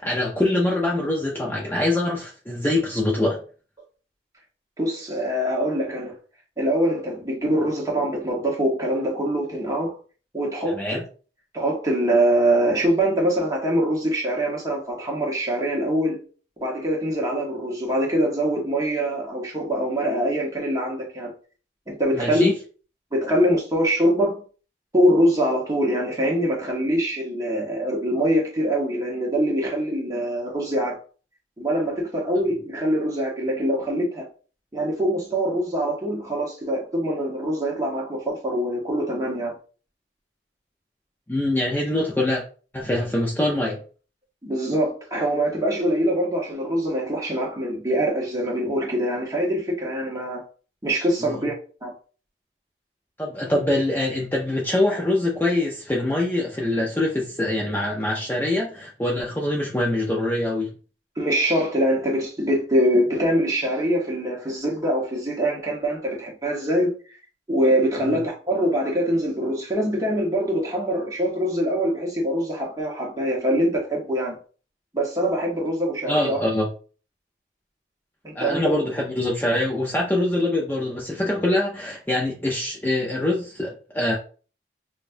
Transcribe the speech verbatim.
انا كل مره بعمل رز يطلع معجن، عايز اعرف ازاي بتظبطوها. بص آه، هقول لك انا. الاول انت بتجيب الرز طبعا بتنضفه والكلام ده كله وتنقعه وتحط تمام. تحط ال آه، شوف بقى انت مثلا هتعمل رز بشعريه مثلا، فهتحمر الشعريه الاول وبعد كده تنزل عليها بالرز وبعد كده تزود ميه او شوربه او مرقه ايا كان اللي عندك يعني. انت ماشي. بتخلي بتخلي مستوى الشوربه فوق الرز على طول يعني، فاهمني؟ ما تخليش ال- الميه كتير قوي لان ده اللي بيخلي الرز يعجن. وما لما تكتر قوي بيخلي الرز يعجن، لكن لو خليتها يعني فوق مستوى الرز على طول خلاص كده تضمن ان الرز هيطلع معاك مفرفر وكله تمام يعني. امم يعني هي دي النقطه كلها في, في مستوى الميه. بالظبط، هو ما تبقاش قليله برضه عشان الرز ما يطلعش معاك من بيقرقش زي ما بنقول كده يعني، فهي دي الفكره يعني، ما مش قصه كبيره مم. يعني. طب طب ال... آه، انت بتشوح الرز كويس في الميه في ال- سوري في الس... يعني مع مع الشعريه، ولا الخطوه دي مش مهم، مش ضروريه قوي؟ مش شرط، لا انت بت... بت... بتعمل الشعريه في ال... في الزبده او في الزيت ايا كان بقى انت بتحبها ازاي، وبتخليها تحمر وبعد كده تنزل بالرز. في ناس بتعمل برضو بتحمر شويه رز الاول بحيث يبقى رز حبايه وحبايه، فاللي انت تحبه يعني. بس انا بحب الرز ابو شعريه اه اكتر. اه. انت انت انا برضو بحب الرز بشعريه، وساعات الرز الابيض برضو، بس الفكره كلها يعني الش... آه، الرز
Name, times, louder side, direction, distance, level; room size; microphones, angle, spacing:
voice 1, 0.0-3.4 10.7-11.0 22.1-22.5 41.3-42.4 42.7-43.8 51.2-51.4 53.2-60.7 68.0-68.2 76.1-76.7 78.4-84.2, left 1 dB, 10° left, 0.5 m, -24 dB
voice 2, 4.8-6.2 6.6-10.0 10.3-10.8 11.5-16.2 16.6-21.3 21.9-22.5 23.1-24.4 24.9-31.0 31.6-34.3 34.7-39.5 44.4-50.4 50.8-51.5 51.8-51.9 61.2-66.9 67.5-74.4 74.9-76.4 78.2-78.6, equal, 20° right, 1.0 m, -23 dB
5.1 x 2.2 x 2.5 m
head